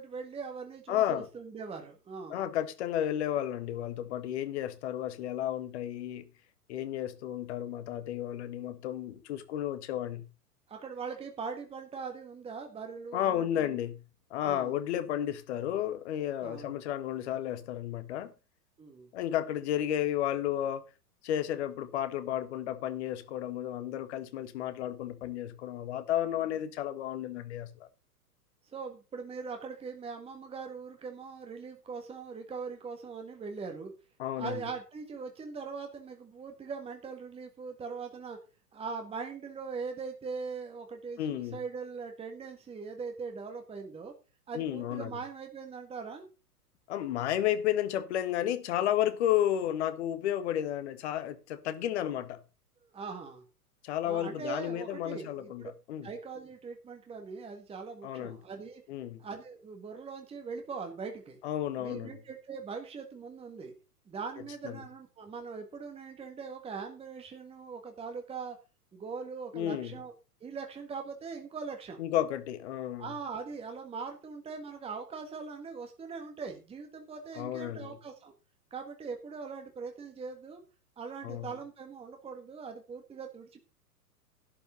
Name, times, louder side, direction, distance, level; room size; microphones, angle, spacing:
voice 1, 0.0-2.4 10.7-13.7 14.4-14.7 16.4-16.7 18.8-19.1 28.7-33.9 34.3-38.4 38.7-44.1 44.5-46.2 52.9-53.4 54.0-55.7 56.0-58.8 59.2-61.4 61.8-63.7 64.1-68.6 68.9-70.1 70.4-72.0 73.0-78.3 78.7-80.6 81.0-83.6, right 5 dB, 10° right, 1.7 m, -41 dB
voice 2, 0.9-1.3 2.3-6.3 6.7-10.3 13.1-14.0 14.3-18.3 19.1-20.8 21.2-27.9 34.2-34.7 41.2-41.6 44.5-45.1 46.9-52.4 53.8-56.1 58.0-58.4 58.9-59.2 61.4-62.1 64.6-64.8 69.5-69.9 72.0-73.1 77.3-78.0 81.2-81.5, left 11 dB, 45° left, 1.6 m, -32 dB
12.0 x 5.4 x 7.7 m
figure-of-eight pair, 105°, 46 cm